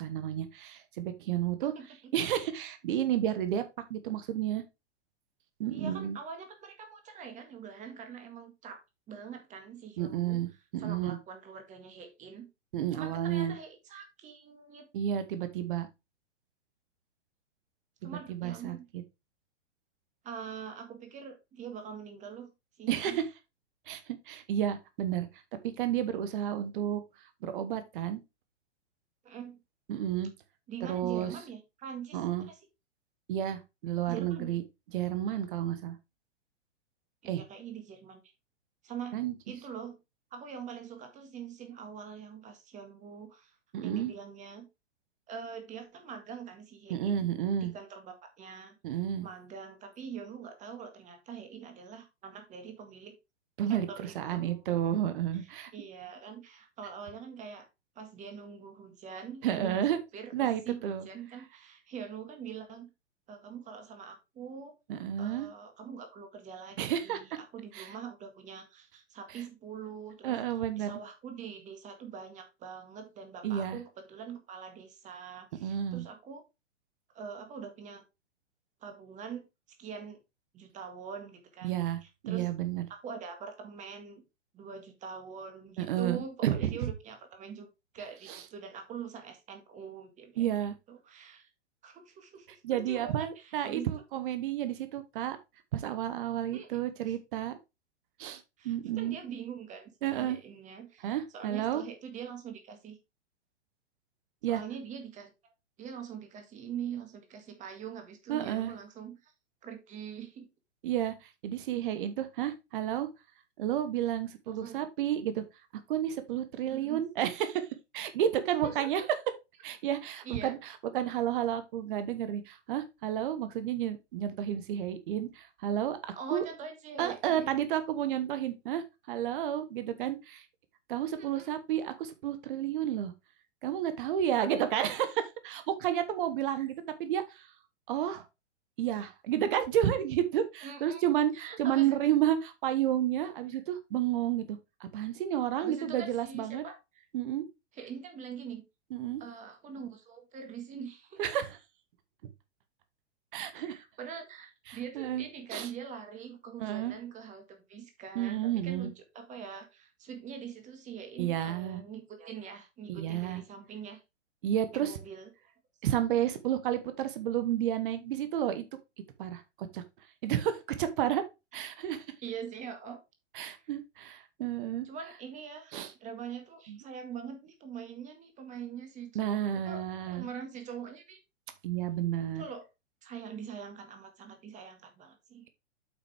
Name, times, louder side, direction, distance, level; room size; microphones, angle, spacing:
voice 1, 0.0-1.7 2.1-3.6 3.9-4.6 5.6-6.2 10.0-11.2 12.7-13.5 14.9-15.9 18.0-19.0 22.9-23.3 23.9-25.3 25.6-27.0 27.4-28.2 29.9-30.3 30.8-31.3 32.1-32.5 33.3-34.6 34.9-36.0 37.2-37.4 39.1-39.3 43.7-44.1 46.9-47.7 48.8-49.3 53.6-55.7 59.4-60.0 60.3-61.1 64.9-65.5 66.8-67.2 67.7-67.9 69.3-69.4 70.2-71.0 73.4-73.8 75.6-76.0 81.6-82.0 82.2-82.8 85.8-86.8 88.3-88.4 90.4-90.7 92.6-95.4 95.7-97.6 98.2-99.2 100.0-100.4 101.0-101.8 104.4-104.6 108.3-108.7 110.8-113.1 113.6-115.4 115.9-117.7 117.9-119.0 119.6-126.4 127.0-130.4 130.9-133.1 133.6-136.7 137.0-137.5 137.9-138.3 138.8-146.6 147.1-147.4 148.9-149.2 151.2-151.6 153.3-153.8 154.7-155.2 155.5-155.7 156.6-156.9 158.1-158.9 161.2-161.8 162.9-163.4 164.4-165.0 165.8-168.6 169.2-169.8 170.2-171.2 171.5-172.1 173.3-174.9 175.7-175.9 176.7-176.8 179.1-180.3 181.6-182.4, right 11 dB, 45° right, 1.2 m, -31 dB
voice 2, 5.7-10.4 10.8-12.5 12.9-14.9 18.0-18.9 20.2-22.5 22.8-23.2 29.2-29.6 30.7-32.6 34.1-34.6 37.2-38.2 38.8-39.2 39.5-40.0 40.3-43.6 43.8-44.7 45.3-47.3 47.6-48.8 49.2-53.2 53.7-54.8 55.3-57.7 58.0-62.9 63.3-64.7 65.2-70.4 70.8-76.4 77.1-78.0 78.8-79.5 79.8-80.2 80.5-81.8 82.3-82.5 82.9-84.2 84.5-87.7 87.9-90.5 90.9-91.5 91.8-94.0 96.5-96.7 97.1-97.2 98.6-103.0 104.5-105.3 105.8-109.3 109.6-110.5 114.5-114.8 116.7-117.0 118.6-118.9 120.2-120.5 126.1-127.5 131.1-131.5 134.4-134.9 136.6-136.7 140.6-142.0 145.6-147.1 147.7-148.6 149.2-151.2 153.6-164.0 164.7-165.3 172.2-173.0 174.8-179.2 179.7-181.2 182.4-182.7 183.0-185.5, right 7 dB, 20° right, 1.8 m, -44 dB
8.2 x 5.9 x 3.4 m
figure-of-eight pair, 110°, 36 cm